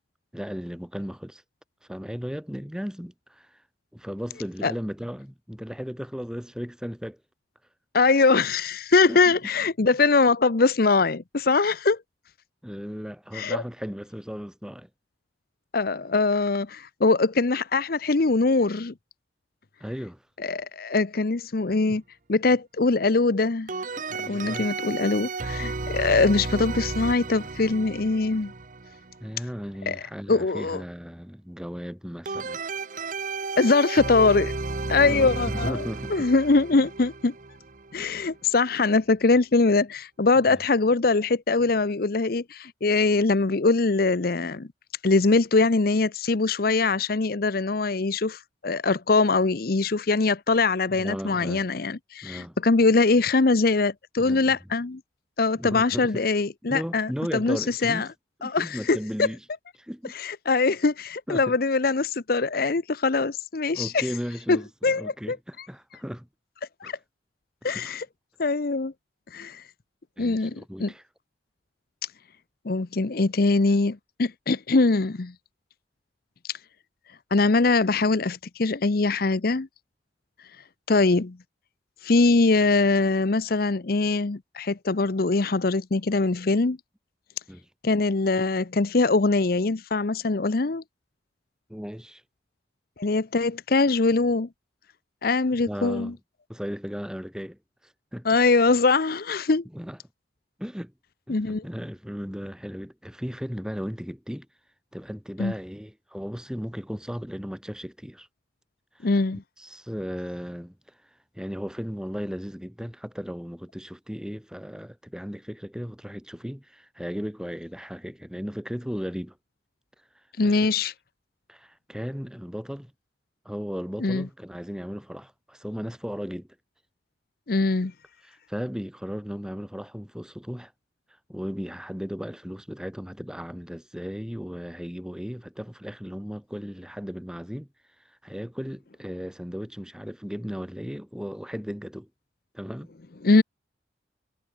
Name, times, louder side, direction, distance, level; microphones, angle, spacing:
voice 1, 0.3-1.4 1.9-3.6 3.9-7.2 9.1-9.3 9.8-9.9 12.6-14.9 19.8-20.2 21.9-22.0 24.1-24.7 29.2-32.6 35.0-36.3 40.5-40.6 50.9-51.7 52.2-52.6 54.2-54.6 55.6-56.3 56.6-58.1 58.4-59.4 59.8-60.1 61.3-61.6 63.7-66.3 66.8-66.9 67.6-68.0 70.2-71.0 87.5-87.7 91.7-92.2 95.5-96.2 96.5-97.6 98.1-98.3 99.7-100.0 100.6-100.9 101.3-104.5 104.9-108.3 108.9-109.1 109.6-110.8 111.3-119.4 120.4-120.7 121.5-122.9 123.4-126.5 128.2-130.7 131.3-137.7 138.2-142.1 142.5-142.9, equal, 5° right, 3.0 m, -36 dB
voice 2, 7.9-12.0 13.3-13.6 15.7-18.9 20.4-22.0 22.3-23.7 24.3-28.5 29.9-30.0 30.3-30.8 33.6-34.5 34.9-35.8 36.1-37.3 37.9-44.7 45.0-55.0 55.4-58.1 58.4-59.3 60.1-64.1 64.5-65.4 66.8-67.0 67.6-68.0 68.4-68.9 69.3-69.6 70.2-70.9 72.6-75.3 76.5-76.6 77.3-79.7 80.9-81.4 82.0-86.8 87.8-90.8 93.0-94.5 95.2-96.1 98.2-99.6 101.3-101.6 105.4-105.5 109.0-109.4 120.4-120.9 124.0-124.3 127.5-127.9 143.2-143.4, left 3 dB, 55° left, 0.7 m, -22 dB
sound 1, 23.7-29.3 32.3-38.3, right 3 dB, 45° right, 1.0 m, -33 dB
head